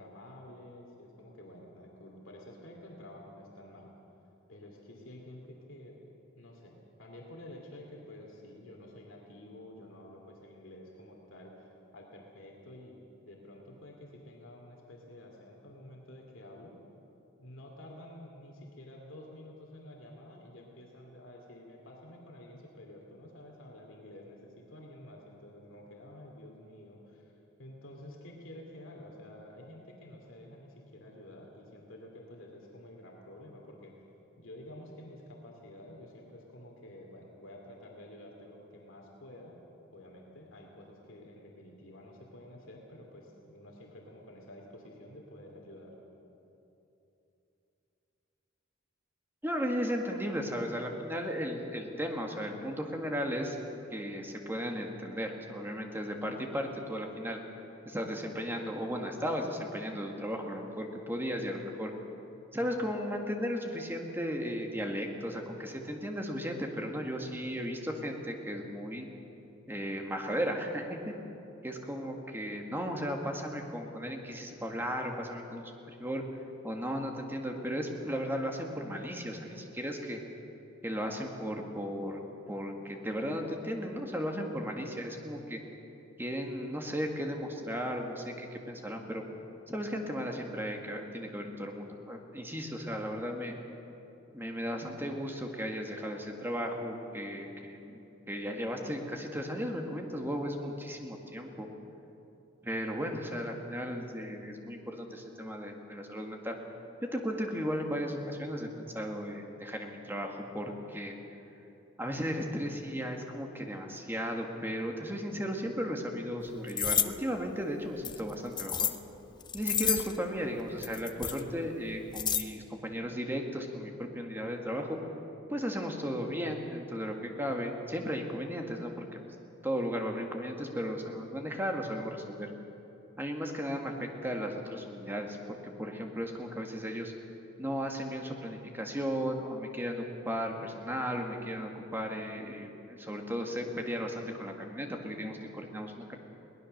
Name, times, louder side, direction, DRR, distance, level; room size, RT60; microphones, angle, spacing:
voice 1, 0.0-3.9 4.5-5.9 6.4-16.7 17.4-27.3 27.6-33.9 34.4-39.5 39.9-45.9, left 1 dB, 65° left, 0 dB, 2.7 m, -50 dB
voice 2, 49.4-53.6 53.9-57.4 57.8-61.9 62.5-69.1 69.7-71.1 71.6-76.2 76.6-80.2 80.8-85.6 86.2-89.2 89.7-93.6 94.3-98.0 98.3-101.7 102.6-106.6 107.1-111.2 112.0-118.9 119.5-125.0 125.5-129.2 129.6-132.5 133.2-137.1 137.6-146.2, equal, 10° right, 2 dB, 1.8 m, -35 dB
sound 1, 116.7-117.1 118.0-119.0 119.4-120.2 120.8-121.4 121.9-122.4, left 8 dB, 20° left, 0.6 m, -30 dB
22.0 x 18.0 x 6.6 m, 3.0 s
head